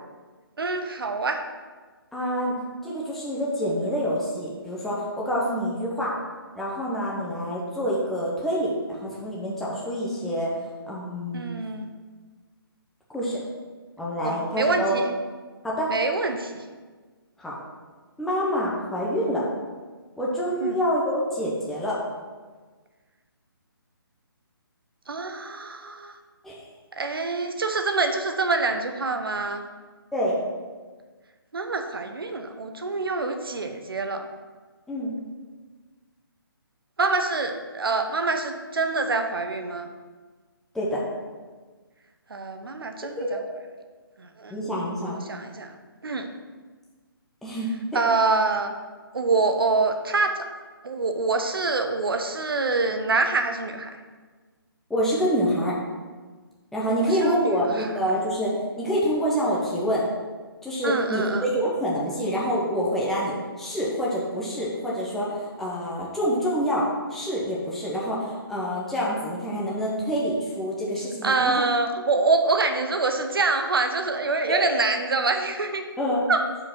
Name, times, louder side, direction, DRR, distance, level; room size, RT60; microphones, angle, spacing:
voice 1, 0.6-1.4 11.3-11.9 14.2-15.1 15.9-16.6 20.6-20.8 25.1-26.2 27.0-29.6 31.5-34.3 37.0-39.9 42.3-43.4 44.2-44.5 45.2-45.7 46.0-46.3 47.9-48.7 49.1-50.3 50.8-53.9 56.9-57.9 60.8-61.5 71.2-75.8 76.3-76.4, right 3 dB, 70° right, 6 dB, 0.9 m, -25 dB
voice 2, 2.1-2.5 2.8-6.1 6.5-10.5 10.9-11.5 13.1-13.4 14.0-15.0 15.6-15.9 17.4-17.5 18.2-19.5 20.2-22.0 26.4-26.6 30.1-30.4 34.9-35.1 40.7-41.0 43.2-43.4 44.5-45.2 47.4-48.0 54.9-55.8 56.7-60.0 60.6-71.5 74.5-74.6 76.0-76.3, equal, ahead, -6 dB, 0.9 m, -27 dB
6.0 x 5.1 x 5.9 m, 1.4 s
figure-of-eight pair, 145°, 13 cm